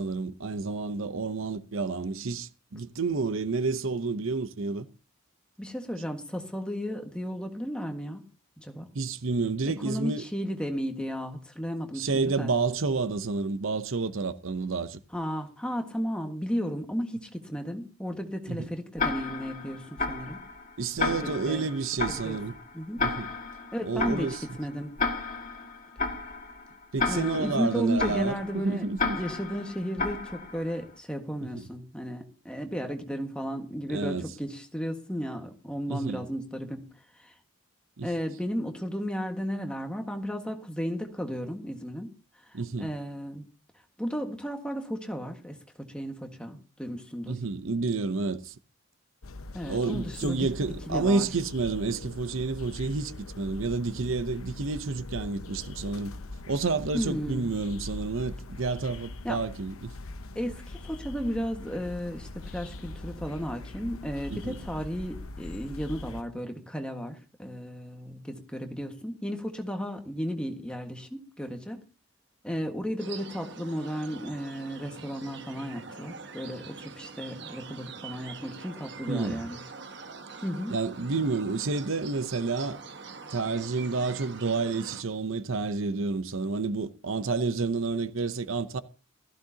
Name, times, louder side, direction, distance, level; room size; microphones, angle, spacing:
voice 1, 0.0-4.9 8.9-10.2 11.9-15.0 18.5-18.7 20.8-22.5 23.0-23.3 23.8-24.4 26.9-29.2 31.4-31.6 33.9-34.3 35.9-36.3 38.0-38.1 42.5-42.9 47.3-48.5 49.6-56.1 56.5-59.9 64.3-64.6 79.1-79.4 80.7-82.8 83.3-88.8, right 4 dB, 75° right, 0.8 m, -30 dB
voice 2, 5.6-8.2 8.6-8.9 9.8-12.5 15.1-20.4 21.0-21.6 22.2-22.4 22.7-23.0 23.7-24.9 27.1-28.9 29.1-36.9 37.1-37.3 38.0-42.1 42.4-43.4 44.0-47.4 49.5-50.5 50.9-51.3 56.9-57.5 59.2-59.4 60.3-71.8 72.4-79.6 80.4-80.7, equal, 5° left, 1.6 m, -34 dB
Tick-tock, 19.0-30.8, left 4 dB, 40° left, 2.3 m, -33 dB
sound 1, 49.2-66.2, left 2 dB, 85° left, 0.9 m, -42 dB
sound 2, 73.0-85.0, right 4 dB, 55° right, 1.1 m, -44 dB
15.5 x 14.5 x 2.9 m
head